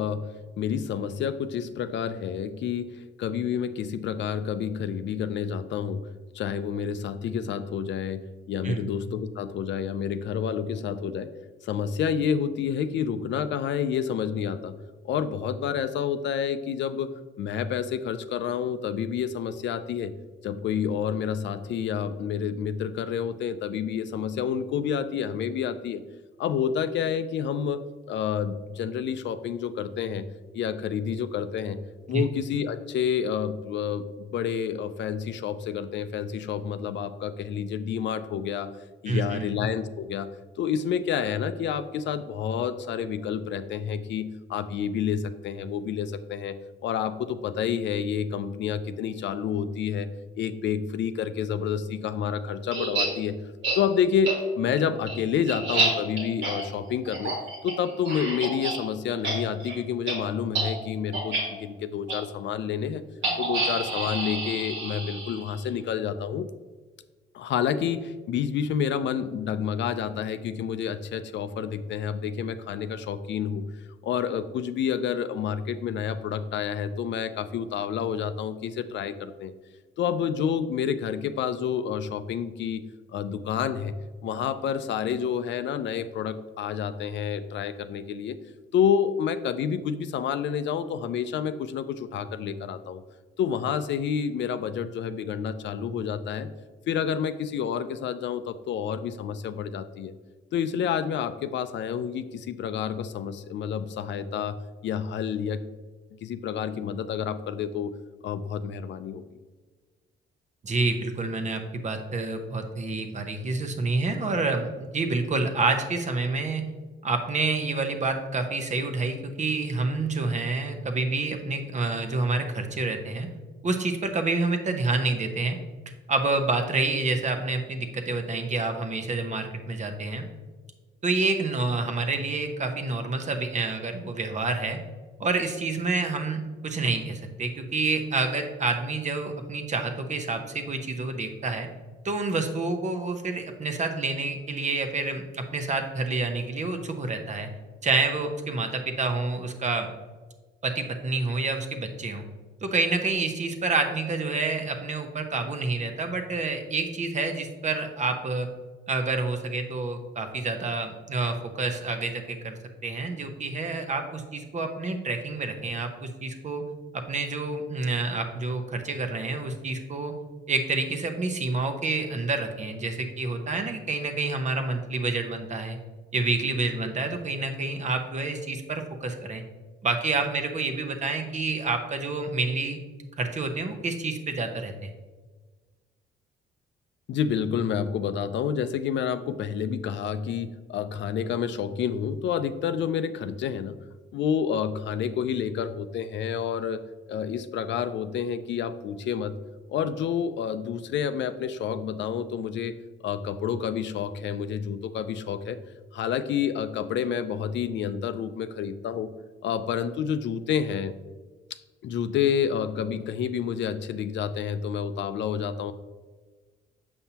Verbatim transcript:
अ, मेरी समस्या कुछ इस प्रकार है कि कभी भी मैं किसी प्रकार का भी खरीदी करने जाता हूँ, चाहे वो मेरे साथी के साथ हो जाए या मेरे हुँ, दोस्तों के साथ हो जाए या मेरे घर वालों के साथ हो जाए, समस्या ये होती है कि रुकना कहाँ है ये समझ नहीं आता। और बहुत बार ऐसा होता है कि जब मैं पैसे खर्च कर रहा हूँ तभी भी ये समस्या आती है, जब कोई और मेरा साथी या मेरे मित्र कर रहे होते हैं तभी भी ये समस्या उनको भी आती है, हमें भी आती है। अब होता क्या है कि हम अ, जनरली शॉपिंग जो करते हैं या खरीदी जो करते हैं, वो जी, किसी अच्छे अ, ब बड़े अ, फैंसी शॉप से करते हैं। फैंसी शॉप मतलब आपका कह लीजिए डीमार्ट हो गया हुँ, या हुँ, रिलायंस हो गया। तो इसमें क्या है ना कि आपके साथ बहुत सारे विकल्प रहते हैं कि आप ये भी ले सकते हैं, वो भी ले सकते हैं और आपको तो पता ही है ये कंपनियाँ कितनी चालू होती है, एक पे एक फ्री करके ज़बरदस्ती का हमारा खर्चा बढ़वाती है। तो अब देखिए, मैं जब अकेले जाता हूँ कभी भी अ, शॉपिंग करने, तो तब तो मे मेरी ये समस्या नहीं आती क्योंकि मुझे मालूम है कि मेरे को गिन के दो चार सामान लेने हैं, तो दो चार सामान लेके मैं बिल्कुल वहाँ से निकल जाता हूँ। हालाँकि बीच-बीच में मेरा मन डगमगा जाता है क्योंकि मुझे अच्छे-अच्छे ऑफ़र दिखते हैं। अब देखिए मैं खाने का शौकीन हूँ और अ, कुछ भी अगर मार्केट में नया प्रोडक्ट आया है तो मैं काफ़ी उतावला हो जाता हूँ कि इसे ट्राई करते हैं। तो अब जो मेरे घर के पास जो अ, शॉपिंग की अ, दुकान है, वहाँ पर सारे जो है ना नए प्रोडक्ट आ जाते हैं ट्राई करने के लिए। तो मैं कभी भी कुछ भी सामान लेने जाऊँ तो हमेशा मैं कुछ न कुछ उठाकर लेकर आता हूँ। तो वहाँ से ही मेरा बजट जो है बिगड़ना चालू हो जाता है। फिर अगर मैं किसी और के साथ जाऊँ तब तो और भी समस्या बढ़ जाती है। तो इसलिए आज मैं आपके पास आया हूँ कि किसी प्रकार का समस्या मतलब सहायता या हल या किसी प्रकार की मदद अगर आप कर दें तो अ, बहुत मेहरबानी होगी। जी, बिल्कुल, मैंने आपकी बात अ, बहुत ही बारीकी से सुनी है और अ, जी, बिल्कुल, आज के समय में आपने ये वाली बात काफ़ी सही उठाई क्योंकि हम जो हैं, कभी भी अपने अ, जो हमारे खर्चे रहते हैं, उस चीज़ पर कभी भी हम इतना ध्यान नहीं देते हैं। अब बात रही जैसे आपने अपनी दिक्कतें बताई कि आप हमेशा जब मार्केट में जाते हैं तो ये एक न हमारे लिए काफ़ी नॉर्मल सा भी अ, अगर वो व्यवहार है और इस चीज़ में हम कुछ नहीं कह सकते क्योंकि अगर आदमी जब अपनी चाहतों के हिसाब से कोई चीज़ों को देखता है, तो उन वस्तुओं को वो फिर अपने साथ लेने के लिए या फिर अपने साथ घर ले जाने के लिए वो उत्सुक हो रहता है। चाहे वो उसके माता-पिता हों, उसका पति-पत्नी हो या उसके बच्चे हों। तो कहीं न कहीं इस चीज़ पर आदमी का जो है अपने ऊपर काबू नहीं रहता बट एक चीज़ है जिस पर आप अगर हो सके तो काफ़ी ज़्यादा अ, फ़ोकस आगे जाके कर सकते हैं, जो कि है आप उस चीज़ को अपने ट्रैकिंग में रखें। आप उस चीज़ को अपने जो न आप जो खर्चे कर रहे हैं, उस चीज़ को एक तरीके से अपनी सीमाओं के अंदर रखें। जैसे कि होता है ना कि कहीं न कहीं हमारा मंथली बजट बनता है या वीकली बजट बनता है, तो कहीं न कहीं आप जो है इस चीज़ पर फ़ोकस करें। बाकी आप मेरे को ये भी बताएँ कि आपका जो मेनली खर्चे होते हैं, वो किस चीज़ पे ज़्यादा रहते हैं? जी, बिल्कुल, मैं आपको बताता हूँ। जैसे कि मैंने आपको पहले भी कहा कि अ, खाने का मैं शौकीन हूँ, तो अधिकतर जो मेरे खर्चे हैं ना, वो अ, खाने को ही लेकर होते हैं और अ, इस प्रकार होते हैं कि आप पूछिए मत। और जो अ, दूसरे अब मैं अपने शौक बताऊँ तो मुझे अ, कपड़ों का भी शौक है, मुझे जूतों का भी शौक है। हालाँकि अ, कपड़े मैं बहुत ही निरंतर रूप में खरीदता हूँ अ, परंतु जो जूते हैं, जूते अ, कभी कहीं भी मुझे अच्छे दिख जाते हैं, तो मैं उतावला हो जाता हूँ।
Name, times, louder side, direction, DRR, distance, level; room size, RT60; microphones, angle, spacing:
voice 1, 0.0-6.0 6.3-11.3 11.6-14.7 15.0-17.1 17.4-20.1 20.4-26.0 26.4-27.8 28.1-30.3 30.5-31.8 32.1-38.7 39.0-40.3 40.6-46.6 46.8-50.1 50.4-53.4 53.7-57.3 57.6-63.0 63.4-66.5 67.3-73.6 74.0-79.5 80.0-83.9 84.2-88.4 88.7-93.0 93.4-96.5 96.9-100.1 100.5-104.6 104.8-105.6 106.2-107.9 108.2-109.2 187.1-193.8 194.1-196.8 197.1-199.4 199.7-202.8 203.0-205.6 205.9-209.1 209.4-210.9 211.8-215.7, left 8 dB, 65° left, 11 dB, 0.4 m, -29 dB
voice 2, 39.1-39.5 110.6-116.6 117.0-123.3 123.6-125.6 126.1-130.2 131.0-134.8 135.2-141.7 142.0-147.5 147.8-149.9 150.6-152.2 152.6-158.5 158.9-166.6 167.1-170.1 170.5-175.8 176.1-179.4 179.8-182.8 183.2-184.9, right 3 dB, 35° right, 6 dB, 0.9 m, -28 dB
sound 1, 52.7-53.1 53.6-53.8 54.2-54.3 54.8-58.8 59.1-59.3 59.6-59.8 60.1-60.2 60.5-60.7 61.1-61.4 62.1-62.2 63.2-65.6, right 2 dB, 70° right, 1.8 m, -28 dB
6.9 x 5.5 x 2.8 m, 1.4 s
cardioid pair, 90°, 20 cm